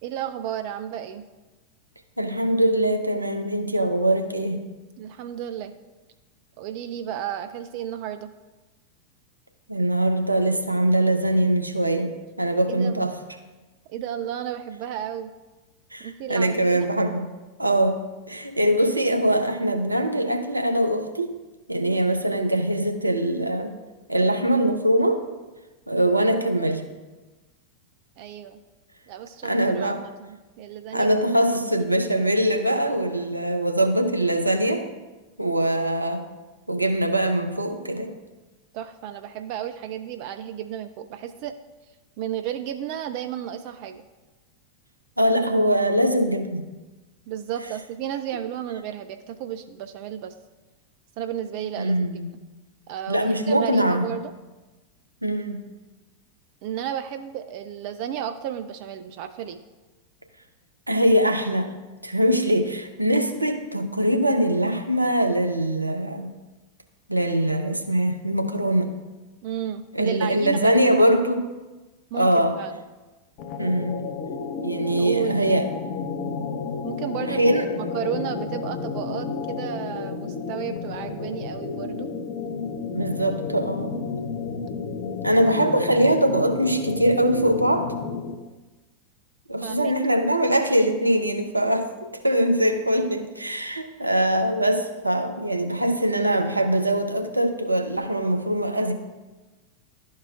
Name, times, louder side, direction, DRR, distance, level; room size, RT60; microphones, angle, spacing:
voice 1, 0.0-1.2 5.0-5.7 6.6-8.3 12.7-13.1 13.9-15.3 16.0-16.9 28.2-28.6 29.1-31.1 38.7-41.6 42.2-44.0 47.3-50.3 51.2-52.0 52.9-54.3 56.6-59.6 69.4-70.7 72.1-72.7 75.0-75.6 76.8-77.6 77.9-82.1 89.6-89.9, right 10 dB, 45° right, 9 dB, 0.3 m, -33 dB
voice 2, 2.2-4.6 9.7-13.1 15.9-17.2 17.6-18.0 18.3-21.3 21.7-23.7 24.1-25.2 25.9-26.9 29.4-30.0 30.9-34.8 35.4-36.2 36.7-38.1 45.2-46.6 51.8-52.2 53.1-54.1 55.2-55.6 60.9-61.7 62.0-66.3 67.1-69.0 69.9-71.4 72.1-72.6 73.6-74.0 74.6-75.7 77.2-77.7 82.9-83.9 85.2-87.9 89.5-98.9, right 1 dB, 85° right, 6 dB, 0.6 m, -22 dB
sound 1, 73.4-88.5, left 5 dB, 45° left, 0.5 m, -32 dB
12.0 x 4.6 x 2.4 m, 1.2 s
figure-of-eight pair, 90°, 0 cm